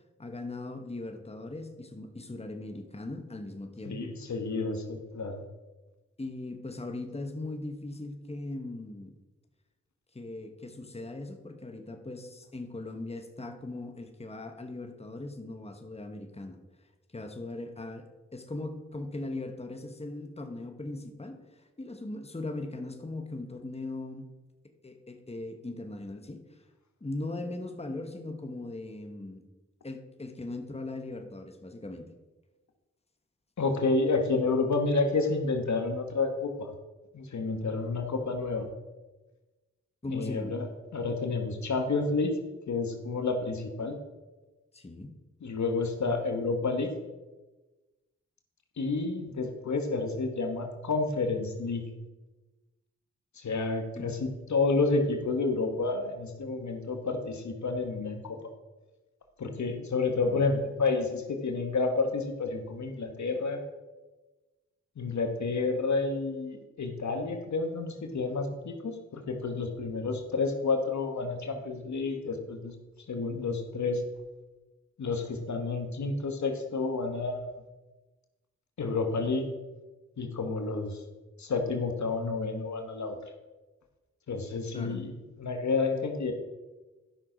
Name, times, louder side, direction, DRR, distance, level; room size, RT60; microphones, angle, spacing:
voice 1, 0.2-4.0 6.2-9.2 10.1-16.6 17.1-24.3 24.8-26.6 27.0-29.4 29.8-32.1 40.0-40.6 44.7-45.2 53.9-54.2 60.2-60.4 84.7-85.0, left 2 dB, 20° left, 6 dB, 1.1 m, -39 dB
voice 2, 3.8-5.4 33.6-36.7 37.1-38.7 40.1-40.7 40.9-42.3 42.7-43.9 45.4-46.9 48.8-51.8 53.3-58.4 59.4-63.6 65.0-72.7 73.1-74.0 75.0-77.6 78.8-79.5 80.2-81.0 81.4-83.2 84.3-86.3, left 3 dB, 65° left, 5 dB, 1.3 m, -30 dB
10.5 x 5.9 x 5.1 m, 1.2 s
cardioid pair, 40°, 30 cm